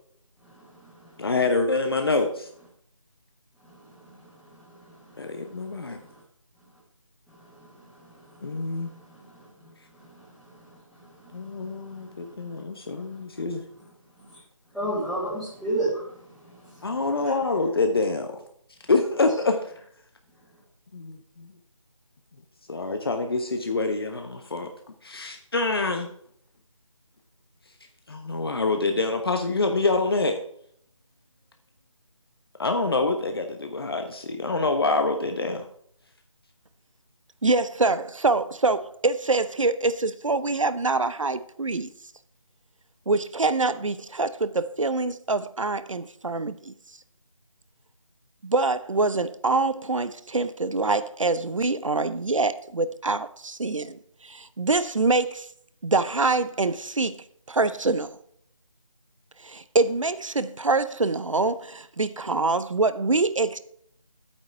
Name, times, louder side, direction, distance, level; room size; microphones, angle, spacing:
voice 1, 1.2-2.5 5.2-6.0 8.4-8.9 11.3-13.6 15.2-15.3 16.8-18.4 18.9-19.6 20.9-21.5 22.7-24.7 25.0-26.1 28.1-30.4 32.6-35.6, left 3 dB, 45° left, 1.1 m, -26 dB
voice 2, 11.6-12.1 14.7-16.0 16.4-16.5 17.2-17.3, right 1 dB, ahead, 1.9 m, -29 dB
voice 3, 37.4-41.9 43.1-46.7 48.4-54.0 54.2-55.5 55.8-57.2 57.5-58.2 59.4-63.6, right 3 dB, 70° right, 0.8 m, -25 dB
9.4 x 8.9 x 4.5 m
figure-of-eight pair, 165°, 17 cm